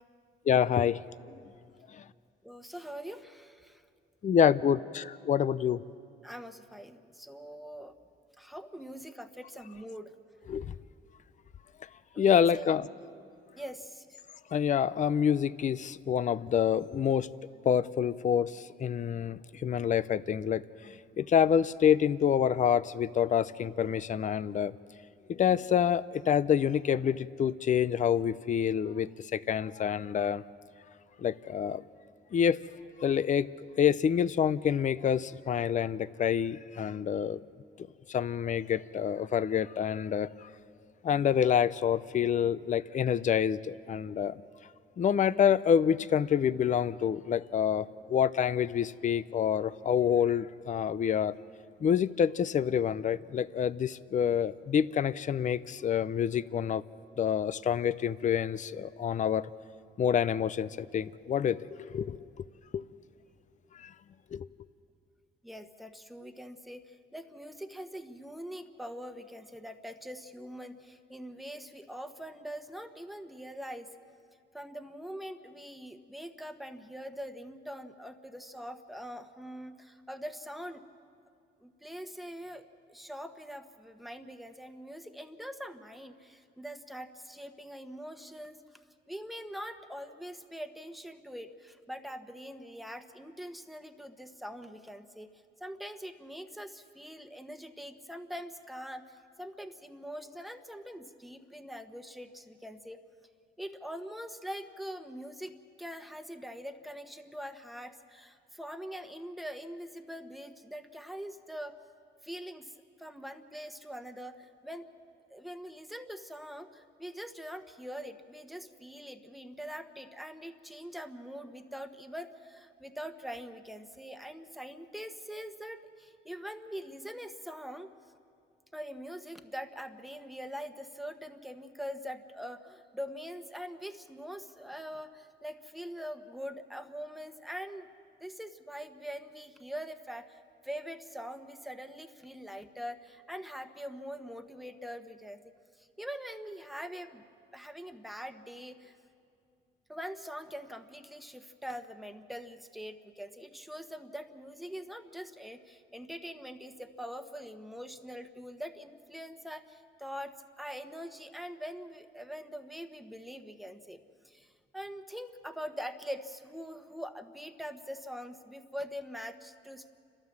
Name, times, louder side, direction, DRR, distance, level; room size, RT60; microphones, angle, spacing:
voice 1, 0.5-1.0 1.9-2.0 4.2-5.8 10.5-10.7 12.2-12.9 14.5-17.3 17.6-24.7 25.3-30.4 31.2-31.8 32.3-32.6 33.0-33.5 33.8-37.4 38.1-40.5 41.0-44.4 45.0-51.3 51.8-56.8 57.2-59.5 60.0-62.2 62.7-62.8 63.8-63.9 64.3-64.5, left 8 dB, 40° left, 16 dB, 0.5 m, -27 dB
voice 2, 2.4-3.8 6.2-7.9 8.4-10.1 12.1-12.8 13.5-14.2 65.4-73.9 74.5-80.8 81.6-82.6 82.9-88.6 89.1-95.3 95.6-103.0 103.6-105.5 105.8-111.8 112.2-114.9 115.3-127.9 128.7-137.9 138.2-147.2 147.5-148.9 149.9-164.0 164.2-170.0, equal, ahead, 7 dB, 1.2 m, -43 dB
29.5 x 13.0 x 7.3 m, 2.3 s
cardioid pair, 90°, 20 cm